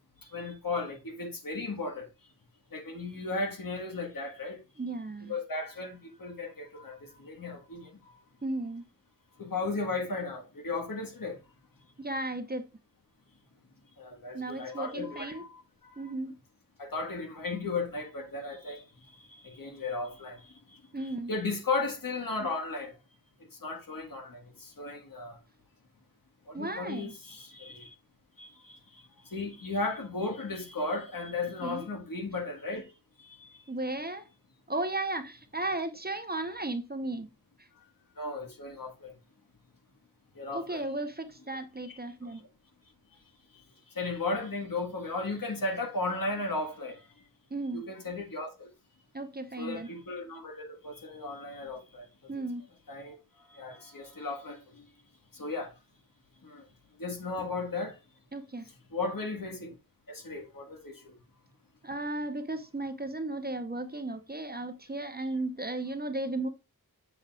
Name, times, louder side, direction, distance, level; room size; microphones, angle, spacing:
voice 1, 0.3-2.1 2.7-4.6 5.3-8.1 9.4-11.4 14.0-15.5 16.8-18.8 19.3-20.5 21.0-22.9 23.6-25.4 26.5-27.9 28.4-28.8 29.3-32.8 33.2-33.6 38.2-39.1 40.3-40.8 41.9-42.0 43.9-47.0 47.7-48.7 49.6-52.1 52.9-53.2 53.5-54.6 55.3-55.7 56.4-56.6 57.0-57.9 58.9-59.7 60.1-61.1, left 3 dB, 65° left, 1.7 m, -35 dB
voice 2, 4.8-5.3 8.4-8.8 12.0-12.6 14.3-15.5 16.0-16.3 20.9-21.3 26.5-27.1 31.6-31.9 33.7-34.3 34.7-37.3 40.5-42.4 47.5-47.8 49.1-49.9 52.3-52.6 58.3-58.7 61.8-66.5, right 2 dB, 25° right, 0.9 m, -35 dB
7.1 x 6.9 x 2.4 m
wide cardioid pair, 85°, 37 cm